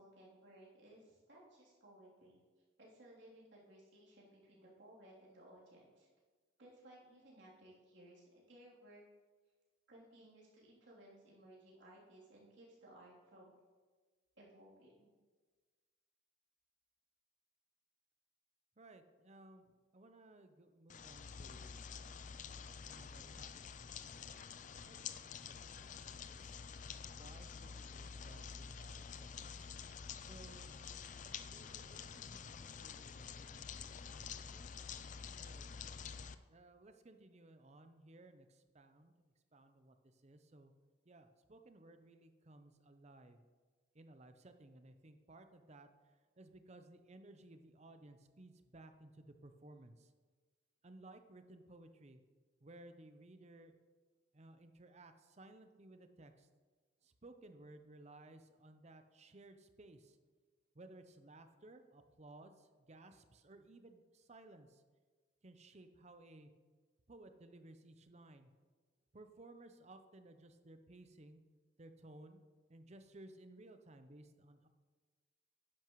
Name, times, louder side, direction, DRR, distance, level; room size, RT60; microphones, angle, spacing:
voice 1, 0.0-2.4 2.8-6.1 6.6-9.0 9.9-13.6 14.4-15.1, right 1 dB, 70° right, -6 dB, 3.3 m, -60 dB
voice 2, 18.8-21.9 22.9-24.3 24.8-26.6 27.1-29.7 30.2-30.7 31.0-34.7 35.0-35.7 36.5-39.2 39.5-40.7 41.0-43.4 43.9-50.1 50.8-52.2 52.6-53.8 54.3-56.5 57.0-60.2 60.7-64.8 65.4-66.5 67.1-68.5 69.1-71.4 71.8-72.4 72.7-74.7, right 2 dB, 35° right, 8 dB, 0.7 m, -59 dB
sound 1, 20.9-36.4, left 6 dB, 40° left, 0.4 m, -49 dB
10.5 x 10.5 x 3.1 m, 1.4 s
head